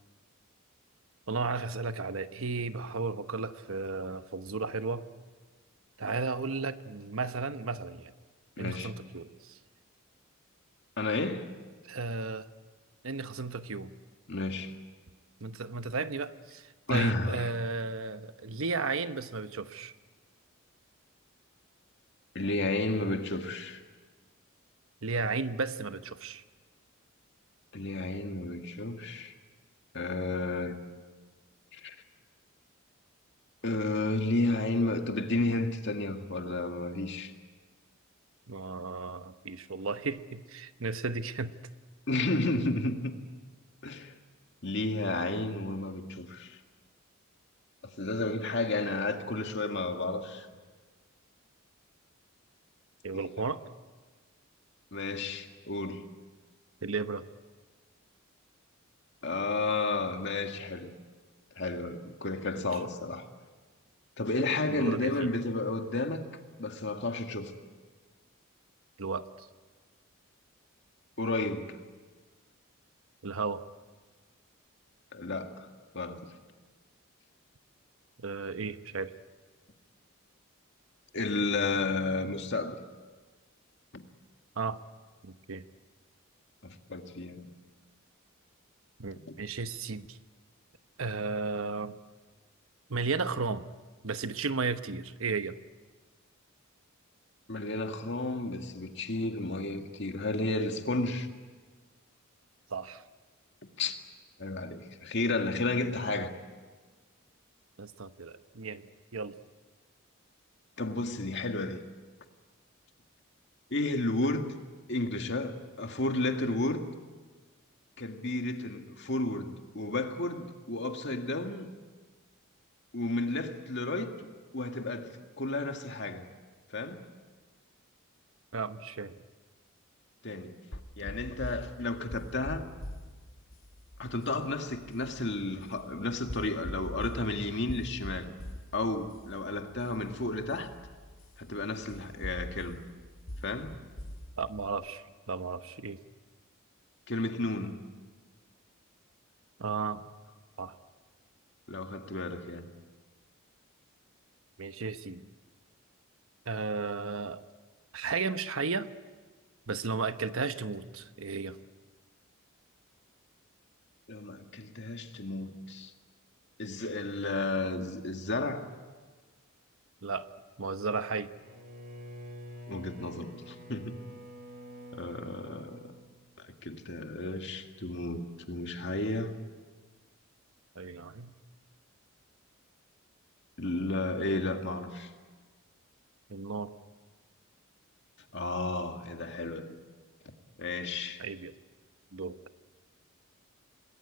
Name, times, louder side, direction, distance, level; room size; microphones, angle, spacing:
voice 1, 1.3-5.1 6.0-8.1 8.6-9.6 11.8-12.5 13.0-13.9 15.4-19.9 25.0-26.4 38.5-41.6 53.0-53.6 56.8-57.2 64.7-65.3 69.0-69.5 73.2-73.6 78.2-79.1 84.6-84.8 85.2-85.6 89.0-90.2 91.0-92.0 92.9-93.7 94.0-95.6 102.7-103.0 107.8-109.4 128.5-129.2 130.4-130.5 144.4-146.0 149.6-150.0 150.6-150.7 154.6-155.3 156.5-157.4 157.9-158.9 159.7-161.6 170.0-170.3 170.6-171.3 180.7-181.4 186.3-186.7 191.2-191.5 192.1-192.4, right 4 dB, 75° right, 1.0 m, -34 dB
voice 2, 8.6-8.9 11.0-11.5 14.3-14.7 16.9-17.5 22.3-23.8 27.7-29.3 29.9-30.8 31.7-32.0 33.6-37.3 42.1-43.1 43.8-44.1 44.6-46.6 48.0-50.5 54.9-56.0 59.2-60.9 61.6-63.3 64.2-66.3 66.6-67.5 71.2-71.7 75.1-75.7 75.9-76.3 81.1-82.8 83.9-84.1 86.6-87.5 89.3-89.4 97.5-101.3 103.8-104.0 104.4-106.3 110.8-111.8 113.7-114.5 114.9-116.9 118.0-121.7 122.9-124.3 124.5-126.3 126.7-127.0 130.2-132.7 134.0-138.3 138.7-140.7 141.4-142.8 143.4-143.8 147.1-147.8 151.7-152.7 164.1-165.9 166.6-168.7 172.7-174.0 174.9-175.8 176.6-179.4 183.6-185.1 188.3-189.7 190.6-191.2, left 2 dB, 55° left, 2.1 m, -32 dB
sound 1, 130.7-144.7, equal, 75° left, 2.6 m, -44 dB
Bowed string instrument, 171.4-176.7, equal, 45° right, 4.0 m, -47 dB
26.5 x 21.0 x 9.7 m
head